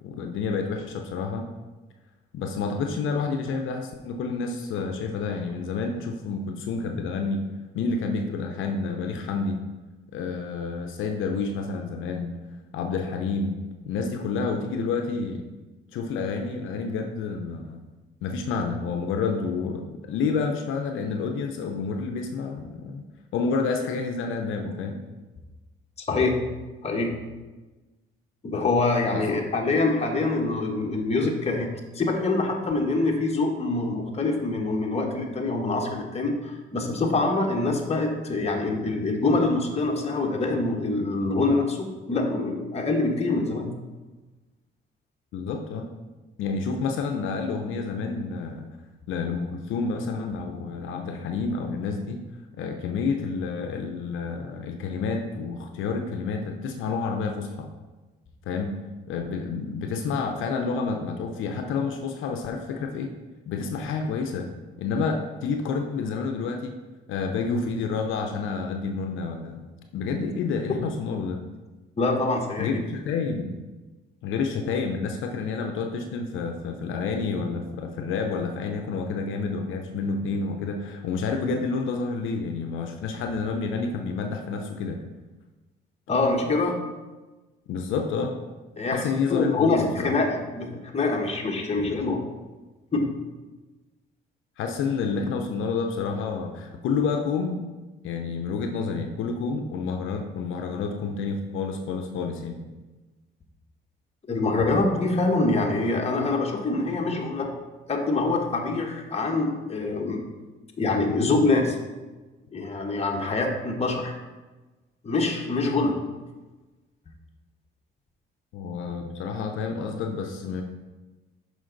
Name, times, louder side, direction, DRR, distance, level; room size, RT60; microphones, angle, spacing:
voice 1, 0.0-1.5 2.3-7.4 7.7-9.6 10.1-12.3 12.7-13.6 13.9-15.4 15.9-17.8 18.2-23.0 23.3-25.0 29.1-29.2 45.3-45.9 46.4-48.7 49.1-52.2 52.5-57.7 58.5-58.7 59.1-63.1 63.5-64.5 64.8-66.7 67.1-69.7 69.9-71.4 72.6-73.5 74.2-85.0 87.7-88.4 88.9-90.1 94.6-97.6 98.0-102.6 118.5-120.6, left 4 dB, 85° left, 4 dB, 0.6 m, -29 dB
voice 2, 26.1-26.5 26.8-27.2 28.4-31.7 31.9-43.7 72.0-72.8 86.1-86.8 88.8-92.2 92.9-93.1 104.3-107.5 107.9-110.2 110.8-111.8 112.5-114.1 115.0-116.0, left 3 dB, 30° left, 1 dB, 1.1 m, -25 dB
6.2 x 5.1 x 3.9 m, 1.2 s
cardioid pair, 90°, 20 cm